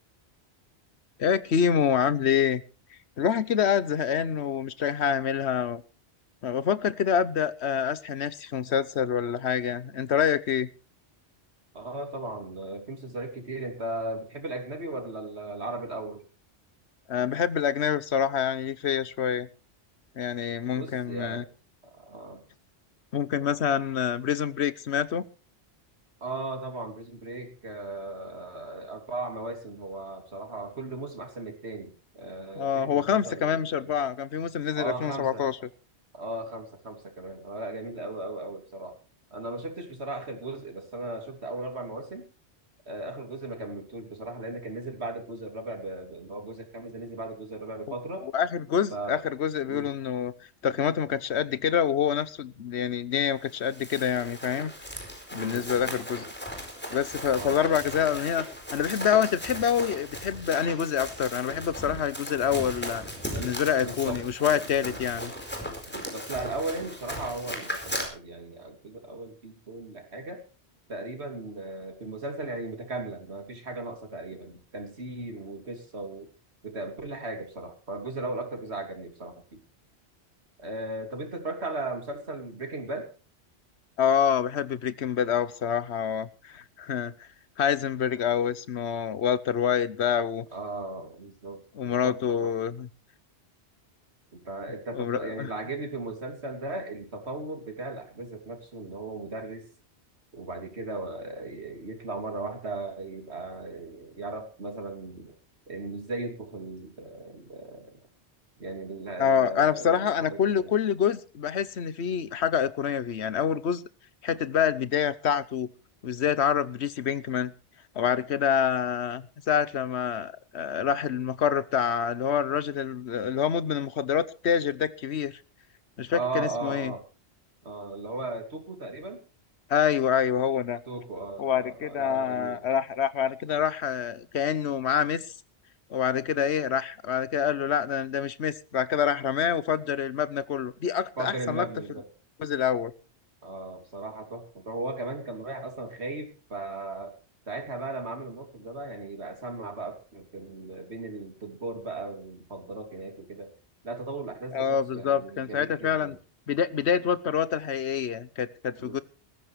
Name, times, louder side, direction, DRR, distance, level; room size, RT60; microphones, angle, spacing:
voice 1, 1.2-2.6 3.2-5.8 6.4-10.7 17.1-19.5 20.2-21.4 23.1-25.2 32.6-35.6 48.2-50.3 50.6-54.7 55.3-56.3 56.9-58.5 58.7-63.0 63.4-65.3 84.0-87.1 87.6-90.5 91.7-92.9 94.9-95.5 109.2-113.8 114.2-115.7 116.0-117.5 117.9-125.4 126.0-126.9 129.7-130.8 131.4-135.3 135.9-141.7 142.4-142.9 154.5-156.1 156.5-159.0, left 8 dB, 75° left, 17 dB, 1.2 m, -26 dB
voice 2, 11.7-16.2 20.8-21.5 21.8-22.4 26.2-34.0 34.8-35.5 36.1-39.0 39.3-42.3 42.9-48.3 48.9-49.2 49.7-49.9 55.4-56.0 57.3-57.7 63.3-63.5 63.8-64.2 64.7-65.3 65.9-70.4 70.9-76.3 76.6-79.6 80.6-83.1 90.5-92.5 94.3-99.7 100.3-105.3 105.7-108.0 108.6-110.7 126.1-127.0 127.6-129.2 130.9-132.6 141.2-142.0 143.4-147.2 147.5-153.5 153.8-156.2 158.8-159.0, right 2 dB, 70° right, 5 dB, 3.2 m, -37 dB
Run, 53.5-68.1, equal, 10° left, 4.6 m, -37 dB
19.5 x 14.5 x 3.3 m, 0.34 s
omnidirectional pair, 1.1 m